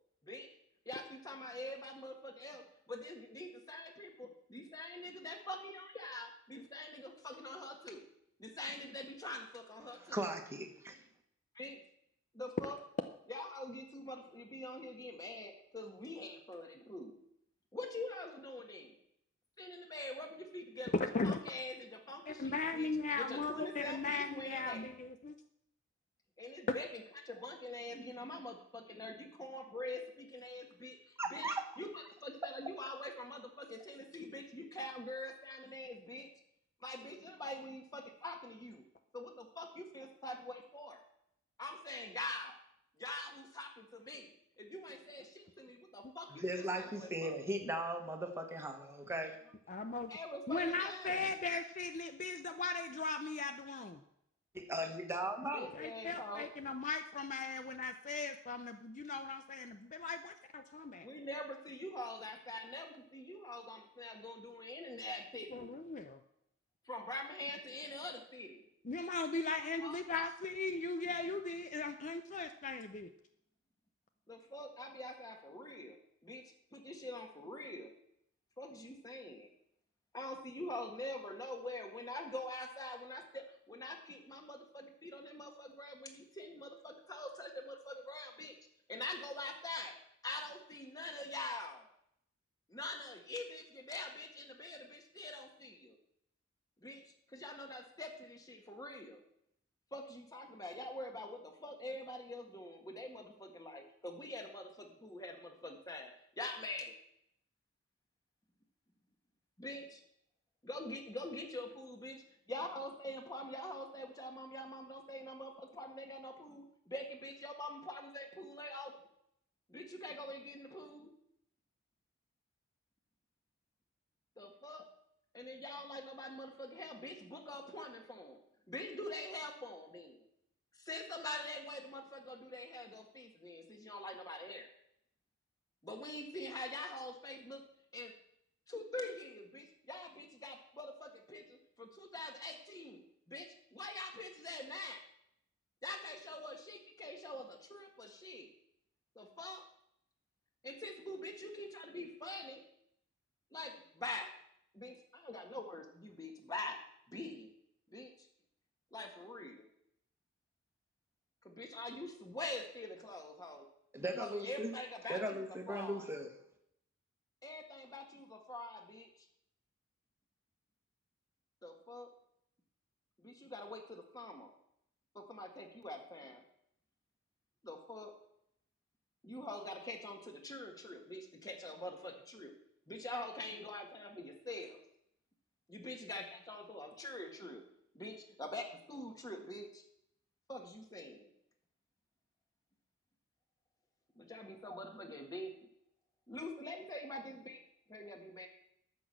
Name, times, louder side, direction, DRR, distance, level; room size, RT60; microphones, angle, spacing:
voice 1, 0.8-8.0 8.4-10.2 11.5-11.8 12.3-12.8 13.3-17.2 17.7-19.0 19.6-20.9 21.2-22.9 23.1-24.9 26.4-31.5 31.8-36.3 36.8-38.8 39.1-41.0 41.6-42.6 43.0-44.3 44.6-47.3 50.1-51.3 55.5-56.5 61.0-65.8 66.8-68.6 69.8-70.0 74.3-76.0 76.2-76.4 76.7-77.9 78.6-79.5 80.1-88.5 88.9-90.0 90.2-91.8 92.7-96.0 96.8-99.2 99.9-107.0 109.6-110.0 110.6-118.9 119.7-121.1 124.4-124.8 125.3-128.4 128.7-130.2 130.7-134.7 135.8-137.6 137.9-138.1 138.7-145.0 145.8-148.5 149.1-149.6 150.6-152.6 153.5-154.3 154.7-156.8 157.1-157.5 157.9-158.3 158.9-159.7 161.4-163.7 164.2-166.1 167.4-169.3 171.6-172.1 173.2-174.5 175.1-176.4 177.6-178.1 179.2-182.5 182.9-184.8 185.7-187.6 187.9-189.8 190.5-191.3 194.1-195.7 196.3-197.6 197.9-198.5, left 1 dB, 20° left, 3 dB, 1.6 m, -45 dB
voice 2, 10.1-11.0 31.2-31.6 46.4-49.4 54.5-55.7 163.9-164.7 165.1-166.3, right 1 dB, 15° right, 4 dB, 1.4 m, -38 dB
voice 3, 22.3-25.4 47.6-47.7 49.7-50.1 50.5-54.0 55.7-61.1 65.5-66.2 68.8-73.1, left 4 dB, 40° left, 8 dB, 0.6 m, -38 dB
13.0 x 6.2 x 7.4 m, 0.74 s
head